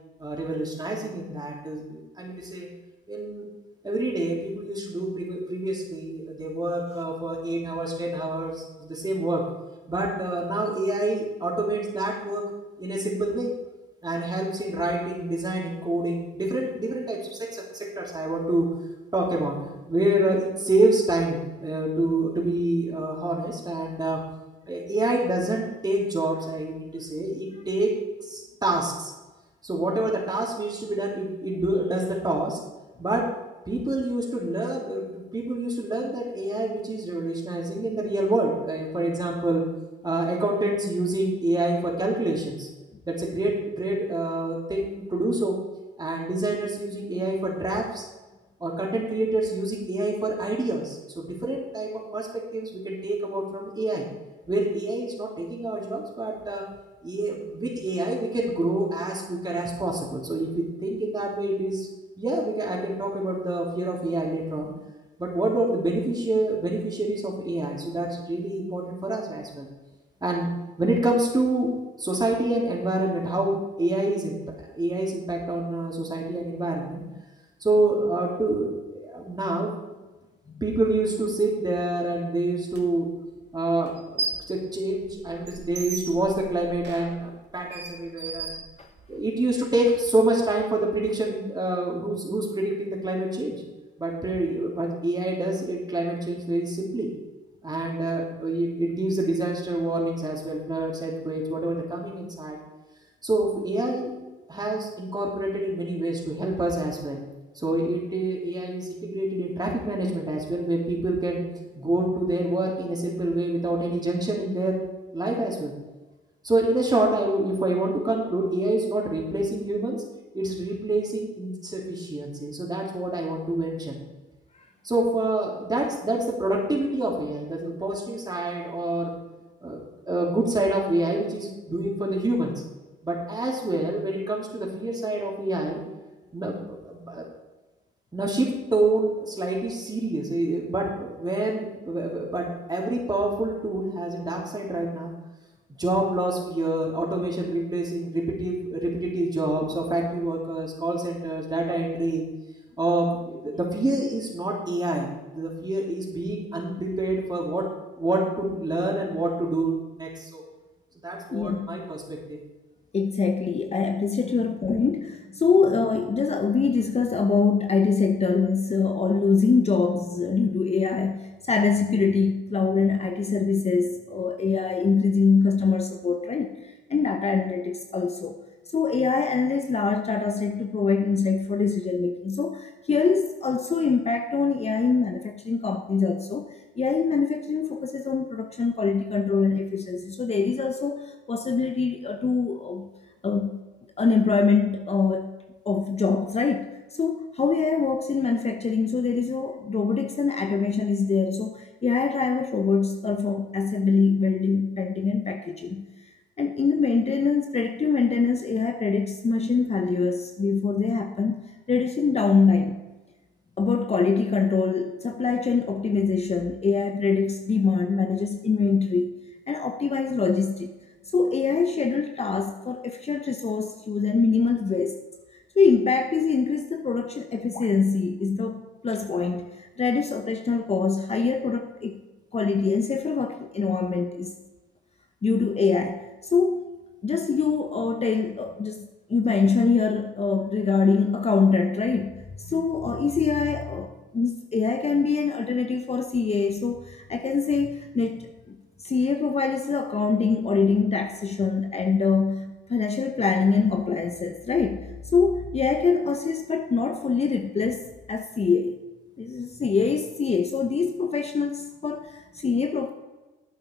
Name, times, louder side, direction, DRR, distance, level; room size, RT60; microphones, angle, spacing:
voice 1, 0.2-2.7 3.1-3.5 3.8-9.5 9.9-12.5 12.8-13.5 14.0-18.7 19.1-19.6 19.9-24.2 24.7-29.1 29.6-32.6 33.0-33.3 33.7-39.6 40.0-42.7 43.0-45.6 46.0-48.0 48.6-54.0 54.5-56.7 57.0-61.9 62.2-64.7 65.2-69.7 70.2-70.5 70.8-71.7 72.0-77.0 77.6-79.7 80.6-83.1 83.5-88.5 89.1-93.6 94.0-97.1 97.6-102.6 103.2-104.1 104.5-107.2 107.5-111.4 111.8-114.8 115.1-115.7 116.4-120.0 120.3-124.0 124.8-129.1 129.6-129.8 130.1-132.6 133.0-135.8 136.3-137.2 138.1-145.1 145.8-152.2 152.8-157.7 158.0-160.4 161.0-162.4, right 1 dB, 20° right, 0 dB, 3.2 m, -27 dB
sound 1, 82.7-82.8 83.9-84.5 84.9-89.3, right 3 dB, 60° right, 2.1 m, -35 dB
voice 2, 161.3-161.8 162.9-178.4 178.7-192.9 193.2-193.6 194.0-195.3 195.7-205.9 206.4-212.8 213.6-219.2 219.5-220.7 221.1-225.0 225.3-232.0 232.3-234.4 235.2-236.7 237.0-248.6 248.8-258.8 259.2-262.9, left 5 dB, 30° left, 7 dB, 0.9 m, -24 dB
11.0 x 8.6 x 4.6 m, 1.1 s
cardioid pair, 90°, 20 cm